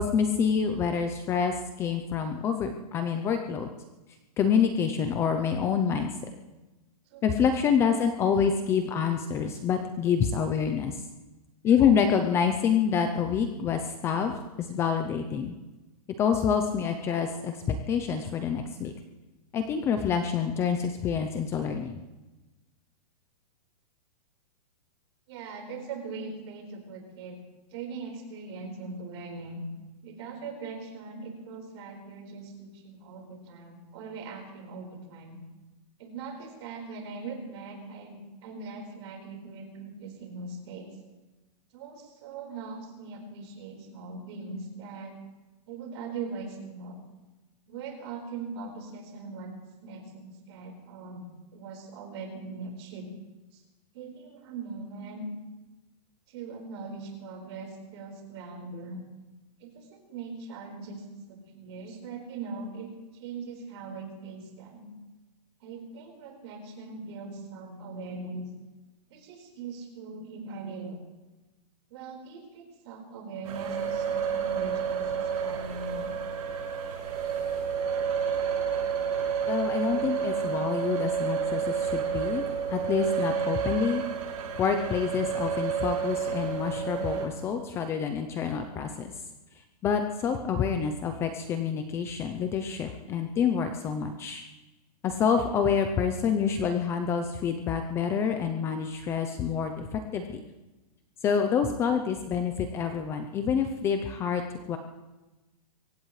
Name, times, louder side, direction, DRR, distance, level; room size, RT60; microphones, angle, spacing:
voice 1, 0.0-3.7 4.4-6.2 7.2-11.0 11.6-15.5 16.2-18.9 19.5-22.0 79.5-84.0 84.6-89.1 89.8-94.4 95.0-100.4 101.2-104.4 104.7-104.8, left 7 dB, 15° left, 7 dB, 0.6 m, -27 dB
voice 2, 7.6-8.1 8.5-8.6 25.3-27.4 27.7-29.6 30.0-35.4 36.0-40.9 41.7-45.1 45.7-47.0 47.7-49.5 49.8-53.1 53.5-53.6 53.9-55.3 56.3-59.0 59.6-64.9 65.6-68.5 69.1-71.0 71.9-76.1, right 4 dB, 45° right, 1 dB, 4.6 m, -41 dB
sound 1, 73.4-87.3, right 7 dB, 65° right, 6.0 m, -30 dB
25.0 x 16.0 x 3.2 m, 1.1 s
hypercardioid pair, 165°, 20 cm